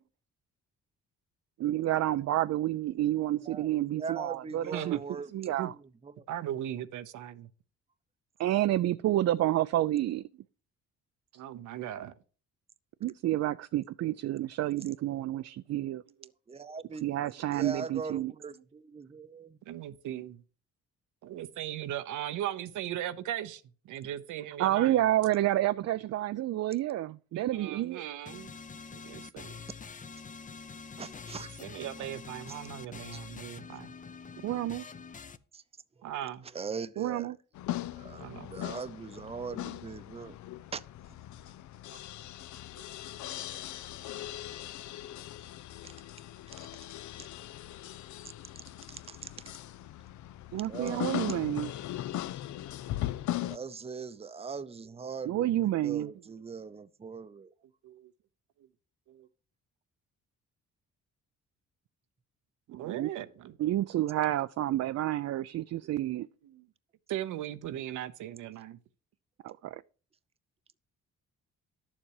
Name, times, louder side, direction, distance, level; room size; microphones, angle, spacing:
voice 1, 1.6-5.0 5.3-5.7 8.4-10.2 13.0-16.0 17.0-18.3 24.6-28.0 34.4-34.9 37.0-37.4 50.5-51.7 55.3-56.1 62.7-63.1 63.6-66.3 69.4-69.8, right 14 dB, 60° right, 0.4 m, -29 dB
voice 2, 3.3-3.7 4.0-6.2 16.5-19.6 31.0-31.5 31.9-33.2 35.5-35.6 36.0-37.3 37.9-40.4 40.7-40.9 41.3-41.5 41.9-42.0 45.8-46.0 46.5-46.9 48.6-49.5 50.7-51.1 53.5-57.5, right 5 dB, 20° right, 0.6 m, -42 dB
voice 3, 6.3-7.5 9.4-9.5 11.4-12.1 16.2-16.3 19.7-20.4 21.2-25.0 27.4-28.5 28.9-29.6 31.6-33.9 36.0-36.5 38.2-38.5 43.3-43.5 57.8-58.1 59.1-59.3 62.7-63.6 66.4-66.6 67.1-68.8, right 12 dB, 85° right, 0.8 m, -38 dB
sound 1, 28.3-35.4, left 5 dB, 25° left, 0.6 m, -46 dB
sound 2, 37.5-53.6, left 13 dB, 75° left, 0.6 m, -39 dB
11.0 x 7.3 x 4.7 m
cardioid pair, 90°, 30 cm